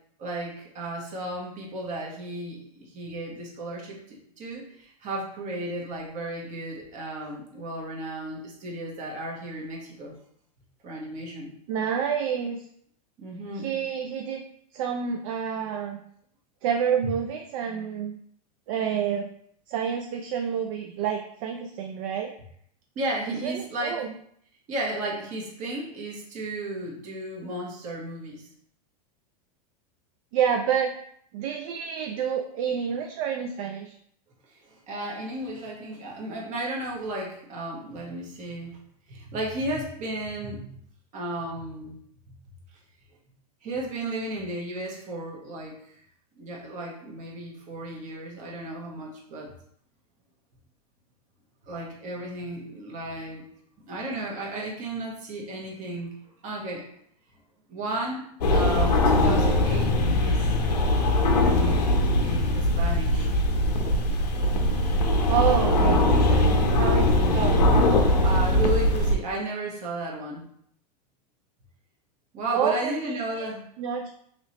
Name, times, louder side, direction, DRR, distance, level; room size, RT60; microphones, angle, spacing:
voice 1, 0.2-10.2 10.8-11.5 13.2-13.8 17.0-17.1 22.9-24.1 24.7-28.5 34.4-38.8 39.1-40.7 41.1-42.0 43.6-46.0 46.4-49.5 51.7-53.4 53.9-56.9 57.7-60.5 61.4-63.3 65.6-66.1 68.2-70.5 72.3-73.7, right 1 dB, 40° right, -2 dB, 1.2 m, -34 dB
voice 2, 11.7-12.6 13.5-14.4 14.7-16.0 16.6-18.1 18.7-19.3 19.7-22.3 23.3-24.1 30.3-31.0 31.3-33.9 65.3-67.7 72.5-73.5 73.8-74.1, right 8 dB, 60° right, 3 dB, 0.4 m, -28 dB
sound 1, 58.4-69.1, left 1 dB, 90° left, 0.6 m, -21 dB
2.9 x 2.9 x 2.9 m, 0.67 s
hypercardioid pair, 110°, 20 cm